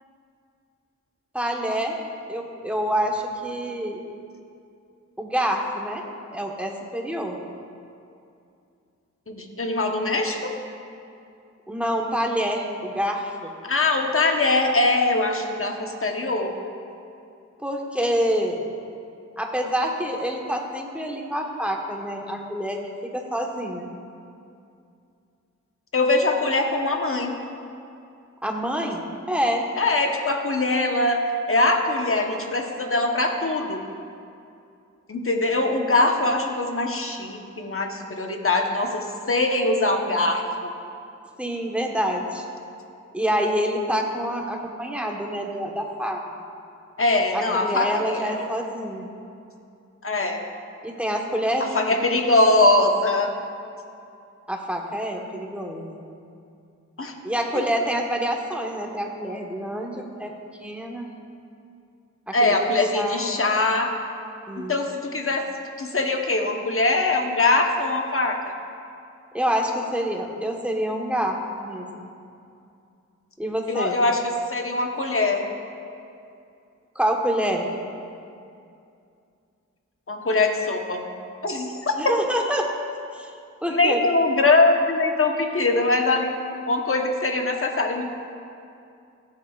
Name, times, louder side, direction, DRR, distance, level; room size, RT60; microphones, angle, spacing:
voice 1, 1.3-2.0 2.3-4.0 5.2-6.0 6.3-7.4 11.7-13.5 17.6-18.6 19.4-23.9 28.4-29.7 41.4-42.4 43.1-46.2 47.3-49.1 50.8-52.0 54.5-56.0 57.2-60.3 60.6-61.1 62.3-62.6 62.9-63.2 64.5-64.7 69.3-72.1 73.4-74.0 76.9-77.7 82.0-82.7 83.1-83.3 83.6-84.0, equal, 5° right, 1 dB, 1.2 m, -27 dB
voice 2, 9.3-10.6 13.6-16.6 25.9-27.4 29.8-33.8 35.1-40.4 47.0-48.4 50.0-50.4 51.7-53.3 57.0-57.2 57.5-57.6 62.3-63.9 64.7-65.5 65.8-68.5 73.7-75.5 80.1-81.1 81.4-82.2 83.7-86.3 86.7-88.1, left 2 dB, 45° left, 3 dB, 1.0 m, -22 dB
15.0 x 7.4 x 2.4 m, 2.5 s
cardioid pair, 50°, 31 cm